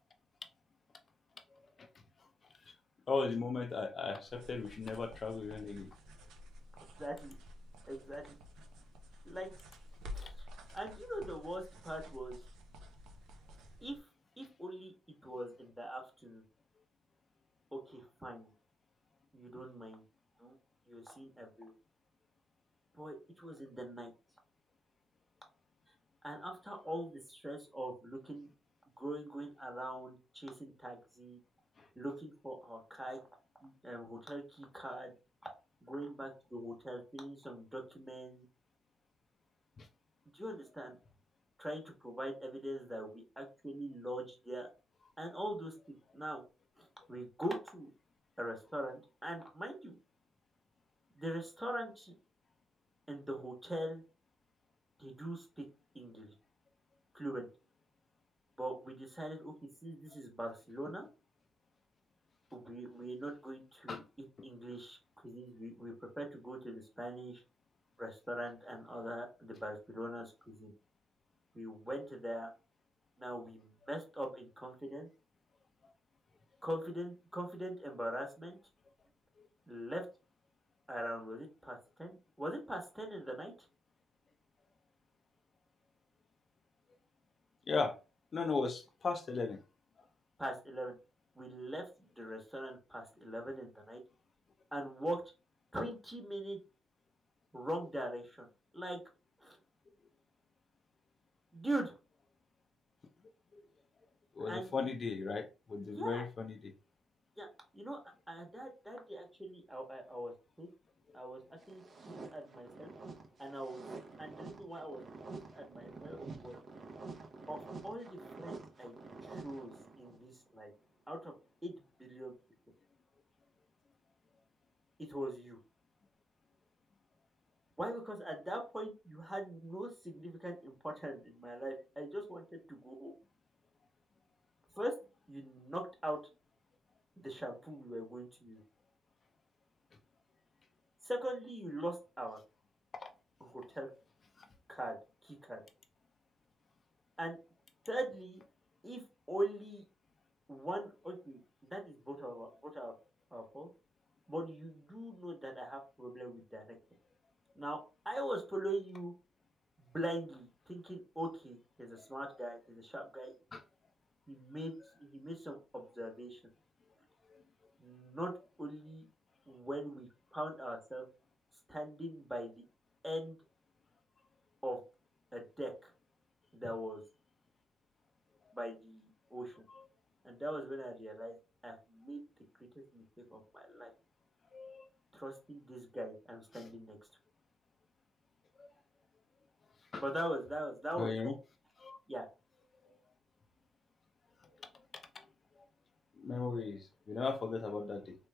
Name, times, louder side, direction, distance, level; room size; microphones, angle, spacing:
voice 1, 3.1-6.0 31.8-31.9 39.8-39.9 63.9-64.0 79.4-79.5 87.7-87.9 88.3-89.6 103.5-103.6 104.3-106.7 143.0-143.1 144.4-144.5 163.5-163.6 179.7-179.8 184.5-184.9 186.5-186.6 188.6-188.7 189.9-190.0 191.0-191.3 191.8-192.0 192.8-193.0 194.4-194.7 195.1-195.2 196.2-198.2, left 4 dB, 40° left, 0.5 m, -37 dB
sound 1, 4.3-14.0, left 1 dB, 90° right, 0.6 m, -51 dB
voice 2, 7.0-7.4 7.9-8.3 9.2-9.5 10.1-10.5 10.7-12.4 13.8-14.0 14.4-14.9 15.2-16.4 17.7-18.5 19.3-20.0 20.4-20.6 20.9-21.7 23.0-24.1 26.2-28.5 29.0-31.4 31.9-33.2 33.6-35.1 35.8-38.4 40.3-41.0 41.6-44.7 45.2-46.4 46.8-47.9 48.4-49.9 51.1-52.1 53.1-54.0 55.0-55.6 55.9-56.3 57.1-57.5 58.6-59.5 59.8-61.1 62.5-64.0 64.4-65.0 65.2-67.4 68.0-70.7 71.5-72.5 73.2-75.1 76.6-78.6 79.7-80.1 80.9-83.5 90.4-90.9 91.3-94.0 94.7-95.2 95.7-96.6 97.5-98.5 98.7-99.0 99.4-99.6 101.5-102.0 104.4-104.9 105.8-106.3 107.4-107.5 107.7-108.0 108.3-110.7 111.1-111.8 112.3-112.9 113.4-113.8 114.2-115.0 115.3-116.6 117.5-118.9 119.2-120.7 121.1-121.3 121.6-122.3 125.0-125.6 127.8-133.1 134.8-134.9 135.3-136.2 137.2-138.6 141.0-142.4 143.4-143.9 144.7-145.0 145.2-145.6 147.2-147.4 147.9-148.4 148.8-149.0 149.3-149.8 150.5-152.9 153.3-153.7 154.3-156.8 157.5-157.8 158.0-159.1 159.8-163.3 164.3-164.7 165.0-166.4 167.8-168.3 168.6-169.0 169.5-171.0 171.7-172.5 173.0-173.4 174.6-174.8 175.3-175.9 176.5-177.0 178.5-179.6 180.2-181.4 181.6-182.2 182.9-183.0 183.3-183.9 185.1-187.0 190.0-191.3 192.1-192.3, right 1 dB, 5° right, 1.1 m, -42 dB
sound 2, 111.6-120.2, right 3 dB, 45° right, 0.7 m, -49 dB
3.4 x 3.0 x 2.2 m
cardioid pair, 90°, 0 cm